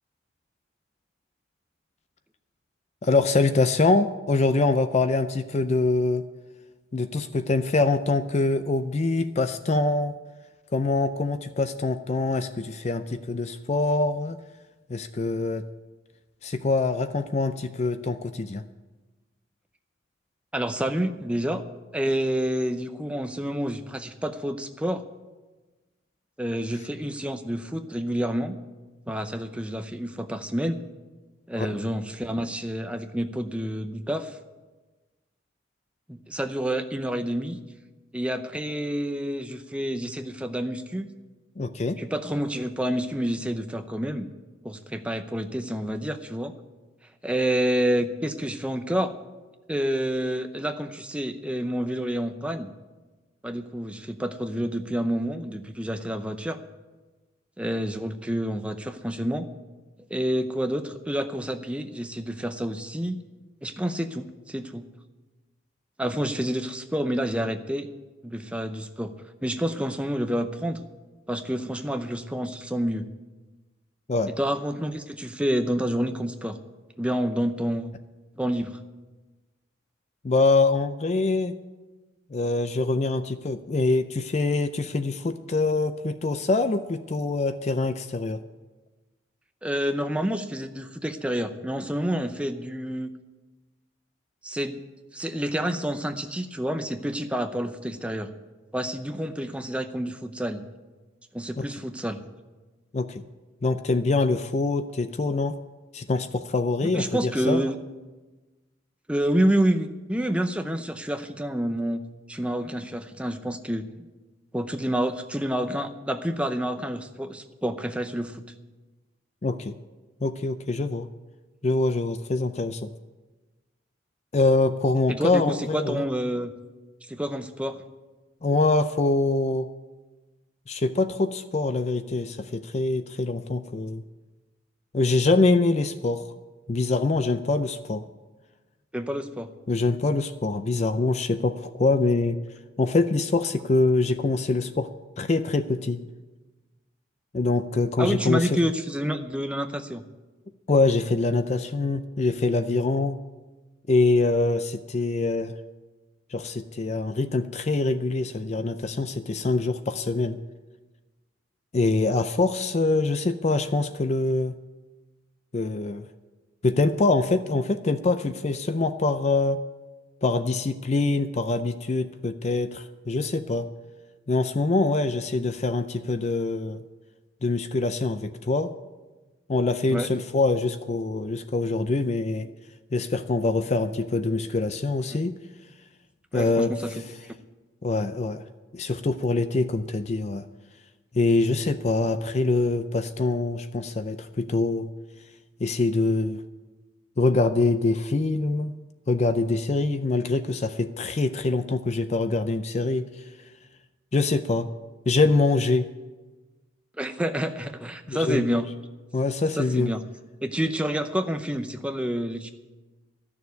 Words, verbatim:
Alors, salutations. Aujourd'hui, on va parler un petit peu de, de tout ce que tu aimes faire en tant que hobby, passe-temps. Comment, comment tu passes ton temps? Est-ce que tu fais un petit peu de sport? Est-ce que c'est quoi? Raconte-moi un petit peu ton quotidien. Alors salut déjà. Et du coup, en ce moment, je pratique pas trop de sport. Euh, je fais une séance de foot régulièrement. Voilà, c'est-à-dire que je la fais une fois par semaine. Euh, Ouais. genre, je fais un match euh, avec mes potes de, du taf. Ça dure euh, une heure et demie. Et après, je fais, j'essaie de faire de la muscu. Ok. Je suis pas trop motivé pour la muscu, mais j'essaie de faire quand même pour se préparer pour l'été, si on va dire, tu vois. Et qu'est-ce que je fais encore? Euh, là, comme tu sais, euh, mon vélo est en panne. Bah, du coup, je fais pas trop de vélo depuis un moment, depuis que j'ai acheté la voiture. Euh, je roule que en voiture, franchement. Et quoi d'autre? La course à pied, j'essaie de faire ça aussi. Et je pense que c'est tout, c'est tout. Avant, je faisais d'autres sports, mais là, j'ai arrêté de faire du sport. Mais je pense qu'en ce moment, je vais reprendre parce que franchement, avec le sport, on se sent mieux. Et Ouais. toi, raconte-moi, qu'est-ce que tu fais dans ta journée comme sport? Ou bien dans ton temps libre? Bah, en vrai, euh, je vais revenir un petit peu. Et tu fais, tu fais du foot euh, plutôt salle ou plutôt euh, terrain extérieur? Euh, normalement, je faisais du foot extérieur, mais en ce moment, on fait du C'est, c'est, les terrains ils sont synthétiques, tu vois, mais c'est petit par rapport au foot extérieur. Ouais, c'est du coup, on peut les considérer comme du futsal. Je pensais plus Ok. futsal. Ok. Donc, t'aimes bien le foot et tout, non? C'est ton sport favori, Oui, on je peut pense dire ça? que, euh, oui, oui, oui, oui, oui, oui, bien sûr, bien sûr, je suis africain, euh, mon, je suis marocain, je suis africain. Je pense que pour toutes les Maro- tous les Marocains, la plupart des Marocains, leur sport, sport préféré, c'est le foot. Ok. Ok, ok, je vois. Je vois, je vois. Très intéressant. Euh, pour mon Et toi, cas, du coup, en c'est vrai, quoi ouais. ton, euh, tu fais quoi comme sport? Moi, faut. Je fais pas trop de sport, la vérité. Ça fait très, très longtemps que. J'ai jamais aimé les sports. Bizarrement, j'aime pas le sport. J'aime pas le sport. J'aime pas le sport. Bizarrement, je sais pas pourquoi, mais en fait, l'histoire, c'est que j'ai commencé le sport très, très petit. Et donc, euh, quand Ah oui, j'ai tu m'as dit que commencé. tu faisais de de la natation. Ouais, j'ai fait de la natation, j'ai fait l'aviron et euh, c'était euh, genre c'était un rythme très irrégulier. Ça veut dire natation, c'était cinq jours par semaine. Et à force, euh, je sais pas, je pense que le que, que t'aimes pas. En fait, en fait, t'aimes pas. Tu le fais seulement par euh, par discipline, par habitude, peut-être. Je sais pas. Mais en ce moment, ouais, j'essaie de faire un petit peu de de musculation avec toi. On l'a fait une seule Ouais. fois jusqu'au, jusqu'à aujourd'hui, mais j'espère qu'on va refaire un petit peu de musculation aussi. Ouais, Euh, franchement, ça fait. ouais, ouais. Et surtout pour l'été, comme tu as dit, ouais. Et je sais pas, après le passe-temps, je pense que ça va être plutôt essayer de regarder des films, regarder des séries, malgré que ça fait très très longtemps que j'ai pas regardé une série. Je sais pas. J'aime manger. Ça, c'est J'aime bien. manger. Ouais, ça Ça, c'est c'est bien. bien. Et tu, tu regardes quoi comme film? C'est quoi le, le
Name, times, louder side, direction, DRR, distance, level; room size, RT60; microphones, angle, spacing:
voice 1, 3.0-6.2 6.9-10.1 10.7-14.4 14.9-15.6 16.4-18.6 31.6-31.8 41.6-42.0 74.1-74.3 80.2-81.5 82.3-88.4 101.6-101.7 102.9-103.2 103.6-105.6 105.9-107.6 119.4-119.8 120.2-121.1 121.6-122.9 124.3-126.0 128.4-129.7 130.7-134.0 134.9-136.3 136.7-138.0 139.7-142.4 142.8-144.9 145.2-146.0 147.3-148.6 150.7-153.2 153.9-155.5 156.3-160.4 161.7-164.5 165.5-166.1 166.6-169.6 170.2-173.7 174.3-176.8 177.4-178.7 179.5-182.5 182.9-185.3 186.3-187.0 187.8-188.4 188.7-190.5 191.1-194.9 195.6-196.4 197.2-198.7 199.1-203.1 204.1-204.7 205.1-205.9 208.1-208.6 209.1-209.9, left 3 dB, 35° left, 11 dB, 0.4 m, -24 dB
voice 2, 20.5-21.6 21.9-25.0 26.4-28.6 29.1-30.8 31.5-34.4 36.1-37.6 38.1-41.1 42.0-44.3 44.6-46.5 47.2-49.1 49.7-52.7 53.4-56.6 57.6-59.4 60.1-63.2 63.6-64.9 66.0-67.9 68.2-69.1 69.4-70.8 71.3-73.1 74.3-76.6 77.0-77.9 78.4-78.8 89.6-93.1 94.4-94.8 95.1-98.3 98.7-100.6 101.3-102.2 106.8-107.8 109.1-112.0 112.3-114.1 114.5-118.4 125.1-126.5 127.0-127.8 138.9-139.5 148.0-150.0 179.9-180.1 185.1-185.2 186.3-186.9 187.2-187.3 207.0-208.7 209.6-210.0 210.4-212.5, equal, 5° right, 7 dB, 0.6 m, -28 dB
13.0 x 6.8 x 9.4 m, 1.2 s
head